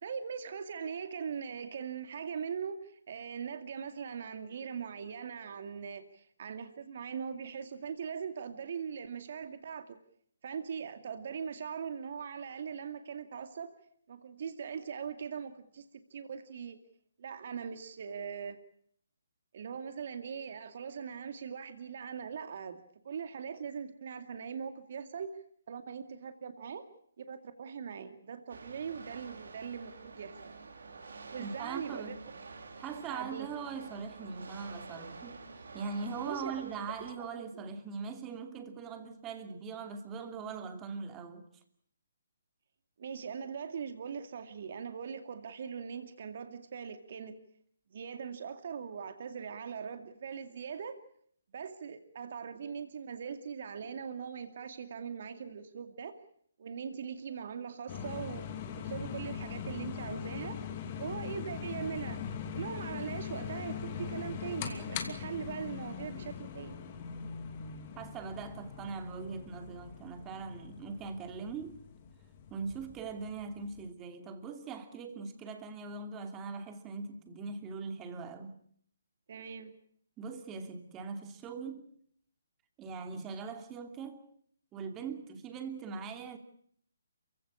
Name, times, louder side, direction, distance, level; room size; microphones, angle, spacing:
voice 1, 0.0-10.0 10.4-13.7 14.1-16.8 17.2-18.6 19.5-25.3 25.7-26.8 27.2-30.5 31.3-32.2 32.9-33.5 36.3-36.5 37.2-37.3 43.0-47.4 47.9-51.0 51.5-56.2 56.6-58.5 58.7-60.6 61.0-62.2 62.5-66.9 79.3-79.7, right 6 dB, 50° right, 2.2 m, -41 dB
sound 1, 28.5-37.1, right 4 dB, 65° right, 4.7 m, -49 dB
voice 2, 31.4-32.2 32.8-35.4 35.7-41.5 68.0-71.8 72.5-78.6 80.2-81.9 82.8-84.3 84.7-86.4, right 5 dB, 15° right, 2.8 m, -41 dB
sound 2, 57.9-73.9, left 7 dB, 30° left, 2.7 m, -41 dB
28.5 x 16.5 x 8.6 m
figure-of-eight pair, 140°, 0 cm